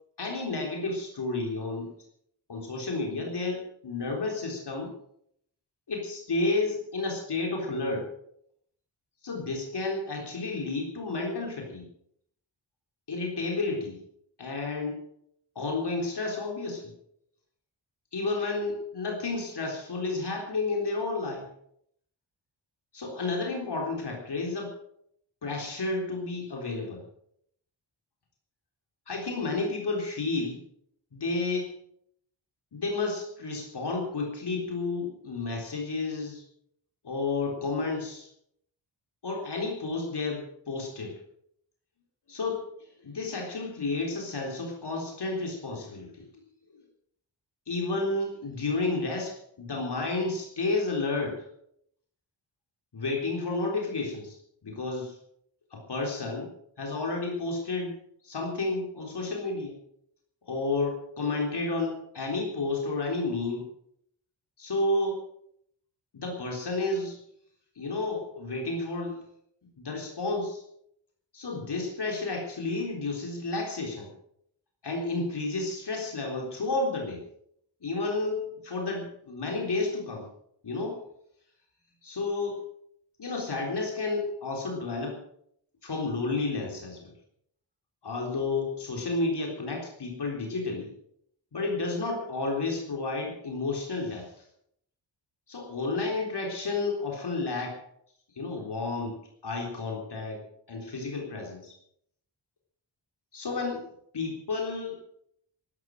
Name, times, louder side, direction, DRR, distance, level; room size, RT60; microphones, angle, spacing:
voice 1, 0.2-1.9 2.5-4.9 5.9-8.1 9.2-11.9 13.1-14.0 14.4-15.0 15.6-16.9 18.1-21.4 22.9-24.7 25.4-27.0 29.1-30.6 31.1-31.7 32.7-36.4 37.0-38.3 39.2-41.2 42.3-46.3 47.7-51.5 52.9-54.4 54.6-55.2 55.7-56.5 56.8-58.0 58.2-59.8 60.5-63.7 64.6-65.2 66.1-67.2 67.8-69.2 69.8-70.6 71.3-74.1 74.8-77.2 77.8-80.3 80.6-81.0 82.0-82.6 83.2-85.2 85.8-87.1 88.0-90.9 91.5-94.3 95.5-97.8 98.4-101.7 103.3-103.8 104.1-105.0, left 3 dB, 55° left, 0 dB, 3.9 m, -31 dB
15.0 x 12.5 x 7.7 m, 0.70 s
wide cardioid pair, 160°, 47 cm